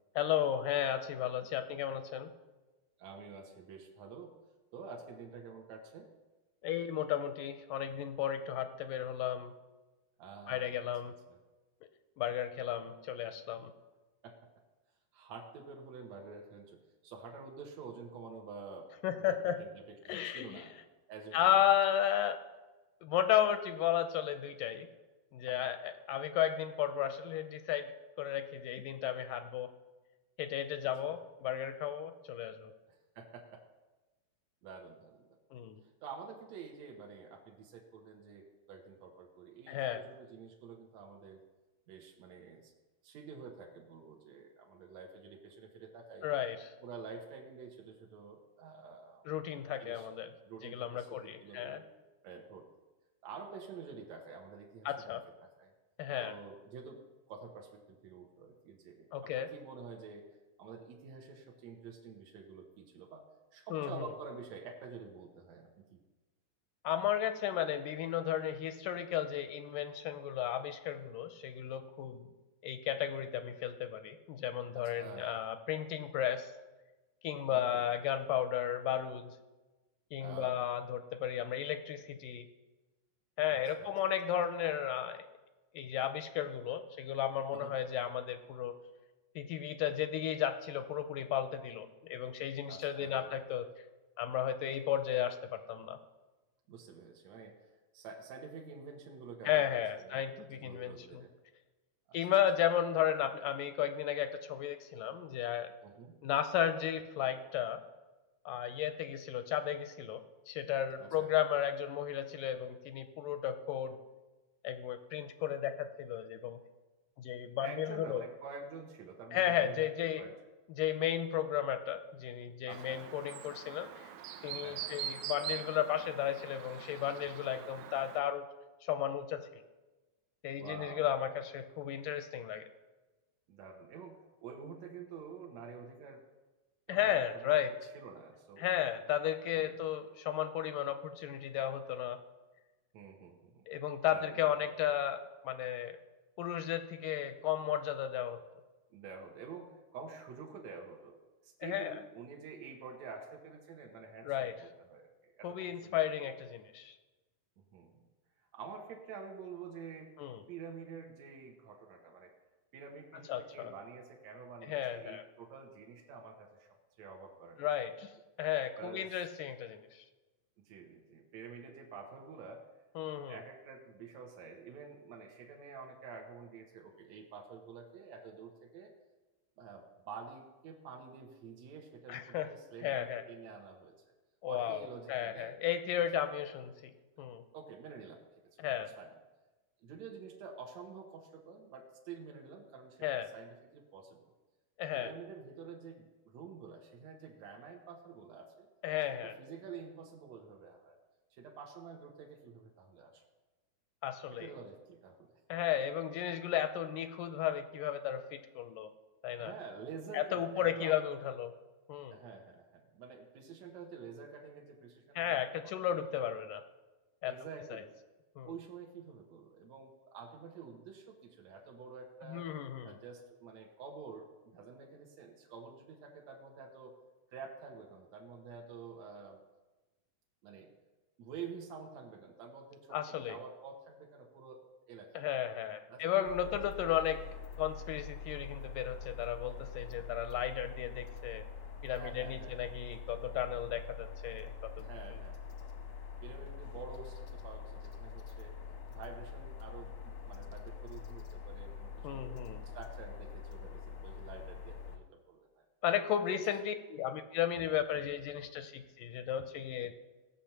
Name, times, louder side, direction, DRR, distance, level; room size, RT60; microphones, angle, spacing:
voice 1, 0.2-2.3 6.6-9.5 10.5-11.1 12.2-13.7 19.0-19.6 20.1-20.7 21.3-22.4 23.0-24.9 25.3-27.9 28.2-29.7 30.4-32.7 35.5-35.8 39.7-40.0 46.2-46.7 49.3-50.3 50.6-51.8 54.9-55.2 56.0-56.3 59.1-59.5 63.7-64.1 66.8-72.2 72.6-76.5 77.2-79.3 80.1-82.5 83.4-85.2 85.7-88.7 89.4-93.7 94.2-96.0 99.5-101.2 102.1-105.7 106.2-107.8 108.5-114.0 114.6-116.6 117.2-118.3 119.3-120.2 120.8-124.1 124.4-128.4 128.8-129.6 130.4-132.7 136.9-137.7 138.6-142.2 143.7-146.0 146.4-148.4 151.6-152.0 154.2-154.5 155.4-157.0 160.2-160.4 163.3-163.7 164.7-165.2 167.6-168.1 168.4-170.0 173.0-173.4 182.1-182.5 182.8-183.2 184.4-186.9 187.2-187.4 188.6-188.9 193.0-193.3 194.8-195.1 198.8-199.3 204.0-204.5 205.5-208.9 209.2-209.5 210.1-211.5 211.9-212.2 215.2-216.6 217.2-217.3 217.7-217.8 218.4-218.5 222.3-222.9 232.9-233.4 235.2-237.2 237.6-241.4 241.8-245.2 252.0-252.6 255.8-259.9, left 11 dB, 85° left, 9 dB, 2.2 m, -34 dB
voice 2, 3.0-4.3 4.7-6.1 10.2-10.9 11.3-11.4 14.2-14.4 15.1-16.8 17.0-18.9 19.2-20.7 21.1-21.4 25.6-25.7 30.8-30.9 33.2-33.6 34.6-35.3 36.0-41.4 41.9-42.7 43.0-46.3 46.8-49.3 49.8-50.1 50.5-51.9 52.2-52.7 53.2-55.0 55.4-55.7 56.2-57.0 57.3-60.3 60.6-63.2 63.5-66.0 74.7-75.4 77.5-77.9 80.2-80.6 83.5-84.2 87.5-87.8 92.7-93.4 96.7-97.6 97.9-100.2 100.5-101.3 102.1-102.2 105.8-106.2 111.0-111.3 117.6-120.3 122.7-123.2 124.6-124.9 130.6-131.1 133.5-136.3 136.9-137.5 137.9-138.7 139.5-139.8 142.9-143.7 144.1-144.7 148.9-156.3 157.6-158.0 158.5-160.1 160.5-162.3 162.7-166.7 167.0-168.0 168.8-169.2 170.6-172.7 173.3-178.9 179.6-184.0 184.4-185.5 186.0-186.1 187.2-187.3 187.5-188.2 188.8-189.1 189.8-194.3 194.9-198.7 199.1-201.0 201.3-203.2 204.3-205.3 206.3-206.4 209.4-210.9 212.1-216.3 217.2-217.9 218.4-222.5 222.8-227.0 227.3-229.4 230.4-230.7 231.2-235.3 235.9-236.9 241.9-242.8 244.8-245.6 246.2-248.6 248.9-252.2 252.7-255.7 256.3-256.5, right 5 dB, 65° right, 1 dB, 2.1 m, -49 dB
Chirp tweet, 122.7-128.2, right 11 dB, 80° right, 2.4 m, -44 dB
sound 1, 236.2-255.0, left 6 dB, 65° left, 1.3 m, -45 dB
16.5 x 7.2 x 5.9 m, 1.2 s
omnidirectional pair, 3.9 m